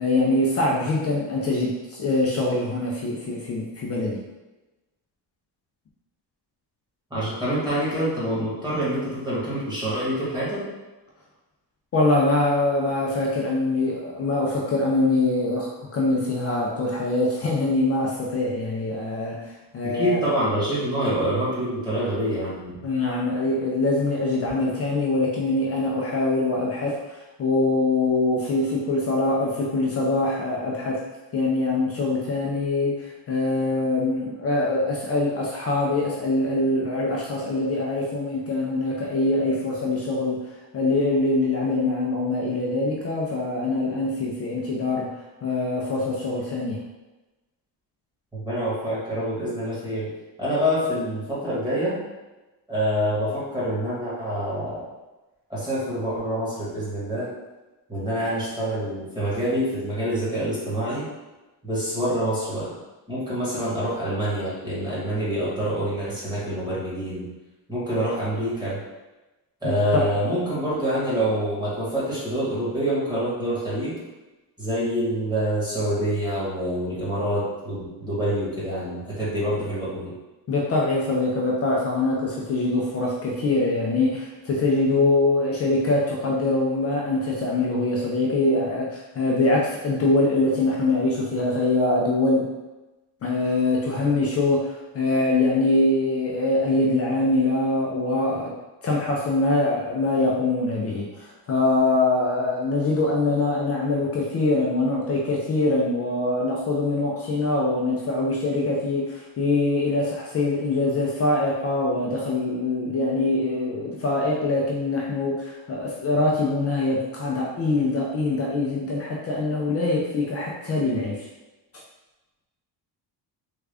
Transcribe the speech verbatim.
يعني صعب جدا أن تجد آه، شغل هنا في في في في بلدي. عشان كمان انت عادي كده انت مضطر ان انت تفضل مكمل بالشغلانه دي طول حياتك. والله ما ما فاكر أني ما أفكر أنني أكمل فيها طول حياتي لأنني ما أستطيع يعني آه، اكيد آه، طبعا، انا شايف ان هو هيبقى ارهاق ليك بطريقه غبيه يعني. نعم، أي- لازمني أجد عمل ثاني، ولكنني أنا أحاول وأبحث، وفي في كل صلاة في كل صباح أبحث يعني عن شغل ثاني. أم، أسأل أصحابي، أسأل ال- الأشخاص الذي أعرفهم إن كان هناك أي أي فرصة لشغل ل- ل- للعمل معهم أو ما إلى ذلك. فأنا الآن في في انتظار أه، فرصة شغل ثانية. ربنا يوفقك يا رب باذن الله خير. انا بقى في الفتره الجايه أه بفكر ان انا اسافر بره مصر باذن الله، وان انا يعني اشتغل في مجالي في مجال الذكاء الاصطناعي، بس بره مصر بقى. ممكن مثلا اروح المانيا، لان المانيا بيقدروا قوي الناس هناك المبرمجين. ممكن اروح امريكا. آه ممكن برضو يعني لو ما توفقتش في دول اوروبيه ممكن اروح دول الخليج، زي السعوديه و- والامارات ودبي وكده، يعني الحتت دي برضو حلوه قوي. بالطبع يا صديقي، بالطبع، فهناك ستجد فرص كثيرة يعني. ستجد شركات تقدر ما أنت تعمله يا صديقي، آه، آه، بعكس الدول التي نحن نعيش فيها، فهي دول آه، تهمش آه، يعني آه، اليد العاملة، وتمحص ما ما يقومون به. فنجد أننا نعمل كثيرا ونعطي كثيرا ونأخذ من وقتنا وندفع بالشركة إلى تحصيل إنجازات فائقة ودخل يعني فائق، لكن نحن راتبنا يبقى ضئيل ضئيل ضئيل جدا، حتى أنه لا يكفيك حتى للعيش.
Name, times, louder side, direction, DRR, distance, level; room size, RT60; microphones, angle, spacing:
voice 1, 0.0-4.2 11.9-20.3 22.8-31.0 31.3-40.5 40.7-45.1 45.4-46.8 69.6-69.7 80.5-92.5 93.2-98.5 98.8-121.3, left 2 dB, 35° left, -3 dB, 0.4 m, -23 dB
voice 2, 7.1-10.6 19.9-22.7 48.3-50.1 50.4-52.0 52.7-54.8 55.5-57.3 57.9-61.0 61.6-62.7 63.1-67.2 67.7-68.8 69.6-74.0 74.6-80.1, equal, 10° right, -9 dB, 1.3 m, -26 dB
3.4 x 2.4 x 3.3 m, 1.1 s
cardioid pair, 160°, 42 cm